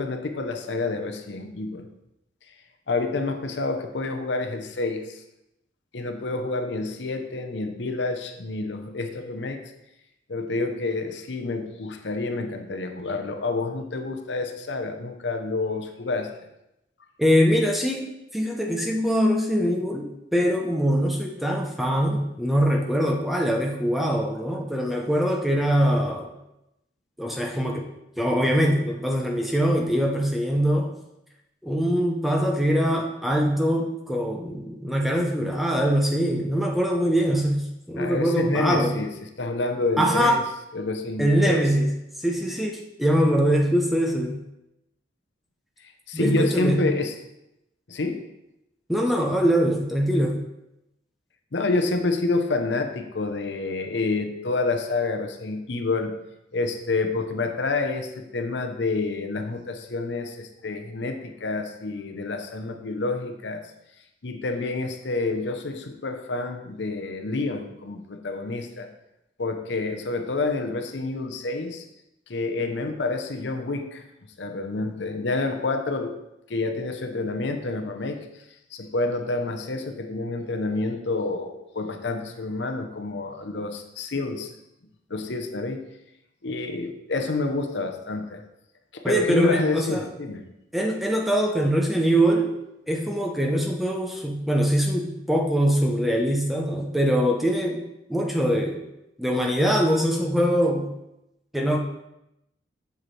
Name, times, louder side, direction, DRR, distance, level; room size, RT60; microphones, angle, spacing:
voice 1, 0.0-1.9 2.9-5.2 5.9-9.6 10.3-16.3 38.0-39.1 39.4-40.4 40.7-41.6 46.1-47.1 47.9-48.2 51.5-56.1 56.5-63.6 64.2-68.9 69.4-71.8 72.3-74.0 74.4-76.1 76.5-78.2 78.7-84.5 85.1-85.8 86.4-88.4 88.9-90.4, left 3 dB, 75° left, 6 dB, 0.7 m, -28 dB
voice 2, 17.2-26.3 27.2-27.9 28.2-30.9 31.6-39.0 40.0-40.4 41.2-41.9 42.2-44.4 46.1-46.8 48.9-50.4 89.0-90.1 90.7-92.5 92.9-97.8 98.1-98.8 99.2-100.9 101.5-101.8, equal, ahead, 0 dB, 0.7 m, -23 dB
7.6 x 5.9 x 3.2 m, 0.87 s
head